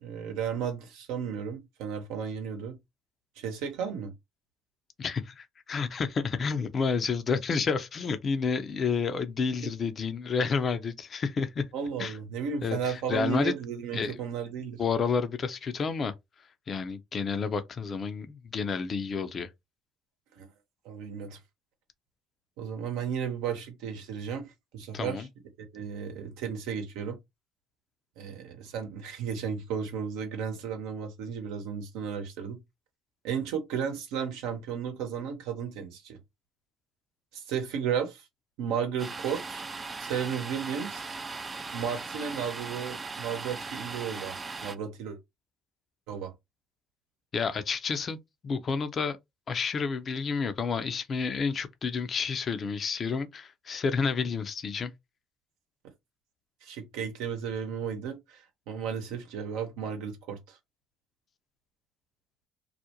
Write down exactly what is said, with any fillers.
Ee, Real Madrid sanmıyorum. Fener falan yeniyordu. C S K A mı? Maalesef Darüşşaf yine e, değildir dediğin Real Madrid. Allah Allah. Ne bileyim Evet, Fener falan Real Madrid yeniyordu dedim. En e, çok onlar değildir. bu aralar biraz kötü ama yani genele baktığın zaman genelde iyi oluyor. Ama bilmiyordum. O zaman ben yine bir başlık değiştireceğim. Bu Tamam. sefer e, tenise geçiyorum. E, sen geçenki konuşmamızda Grand Slam'dan bahsedince biraz onun üstüne araştırdım. En çok Grand Slam şampiyonluğu kazanan kadın tenisçi. Steffi Graf, Margaret Court, Serena Williams, Martina Navratilova. Navratilova. Ya açıkçası bu konuda aşırı bir bilgim yok ama ismini en çok duyduğum kişiyi söylemek istiyorum. Serena Williams diyeceğim. Şıkkı ekleme sebebim oydu. Ama maalesef cevap Margaret Court.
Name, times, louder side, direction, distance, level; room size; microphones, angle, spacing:
voice 1, 0.0-2.7 3.4-4.1 9.6-9.7 11.7-14.8 20.3-20.5 20.8-21.4 22.6-24.5 24.7-25.3 25.6-27.2 28.2-32.6 33.2-36.2 37.3-38.2 38.6-39.6 40.0-41.1 41.7-44.4 44.6-45.2 46.1-46.3 56.6-60.6, right 7 dB, 75° right, 0.8 m, -34 dB
voice 2, 5.0-11.6 12.0-12.1 12.6-13.5 13.9-14.2 14.8-16.1 16.7-19.5 24.9-25.3 47.3-48.2 48.4-49.2 49.5-54.9, left 5 dB, 45° left, 0.5 m, -30 dB
Domestic sounds home sounds, 39.0-44.8, right 4 dB, 30° right, 0.4 m, -38 dB
2.4 x 2.1 x 2.8 m
hypercardioid pair, 60°, 0 cm